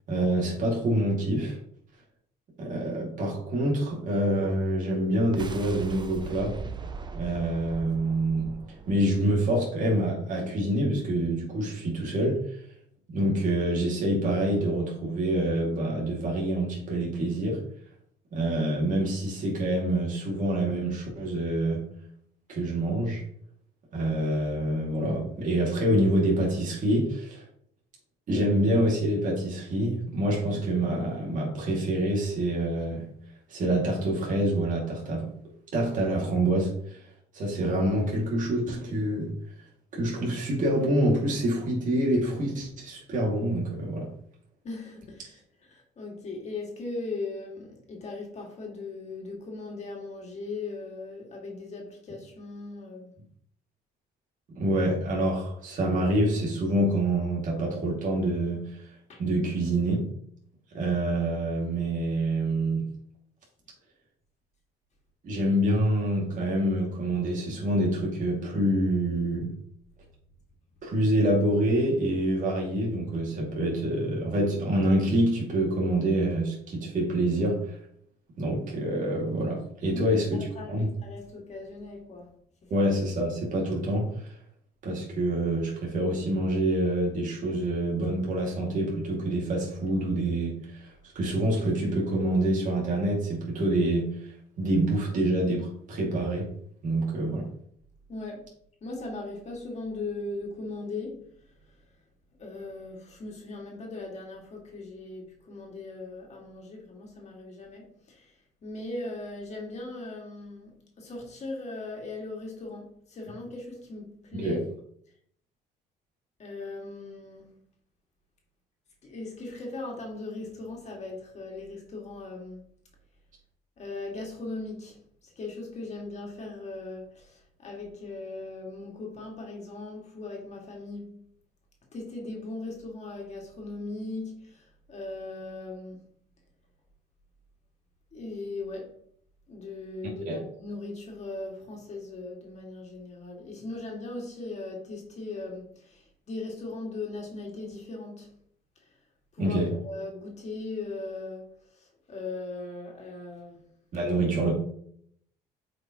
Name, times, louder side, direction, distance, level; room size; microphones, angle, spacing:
voice 1, 0.1-1.6 2.6-6.6 7.1-8.5 8.8-12.6 13.1-17.6 18.3-21.8 22.5-23.3 23.9-27.4 28.3-33.1 33.5-35.3 35.7-37.0 37.3-39.3 39.9-44.1 54.6-58.9 59.2-60.0 60.7-62.8 65.2-69.5 70.8-77.8 78.4-80.9 82.7-84.3 84.8-94.3 94.6-96.5 96.8-97.5 114.3-114.6 140.3-140.4 149.4-149.7 153.9-154.5, right 1 dB, 50° right, 2.2 m, -26 dB
sound 1, 5.2-9.7, right 5 dB, 25° right, 0.6 m, -39 dB
voice 2, 44.6-53.1 59.1-59.2 79.9-82.4 82.6-82.9 98.1-98.5 98.8-101.8 102.4-114.6 116.4-117.6 119.0-122.7 123.8-131.2 131.9-136.0 138.1-139.0 139.5-148.4 148.8-148.9 149.3-153.6, left 3 dB, 40° left, 2.0 m, -39 dB
8.0 x 5.2 x 2.9 m
cardioid pair, 110°, 17 cm